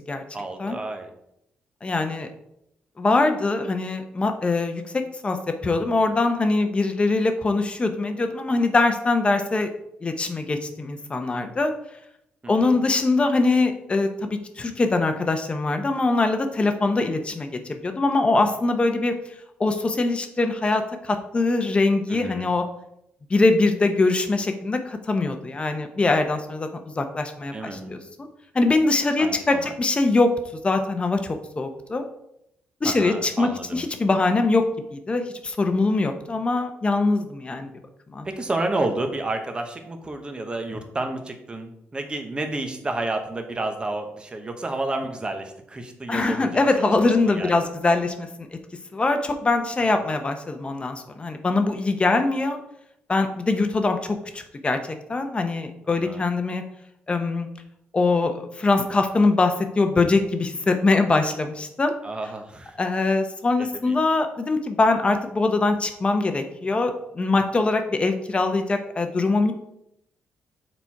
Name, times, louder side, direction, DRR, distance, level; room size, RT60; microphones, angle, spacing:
voice 1, 0.3-1.1 12.4-12.8 22.1-22.5 27.5-28.1 29.2-29.7 32.8-33.9 38.2-46.8 47.2-47.6 49.9-50.1 55.9-56.2 62.0-62.8 63.6-64.0, right 2 dB, 25° right, 5 dB, 1.1 m, -31 dB
voice 2, 1.8-2.3 3.0-5.4 5.6-9.7 10.0-11.7 12.5-19.2 19.6-22.6 23.3-28.3 28.5-30.3 30.6-32.0 32.8-34.6 34.9-37.7 38.1-38.3 46.1-48.5 48.9-52.6 53.1-54.8 55.1-56.6 57.1-57.5 57.9-61.9 62.8-69.5, left 3 dB, 30° left, 6 dB, 0.9 m, -23 dB
6.7 x 4.4 x 4.7 m, 0.79 s
cardioid pair, 100°, 4 cm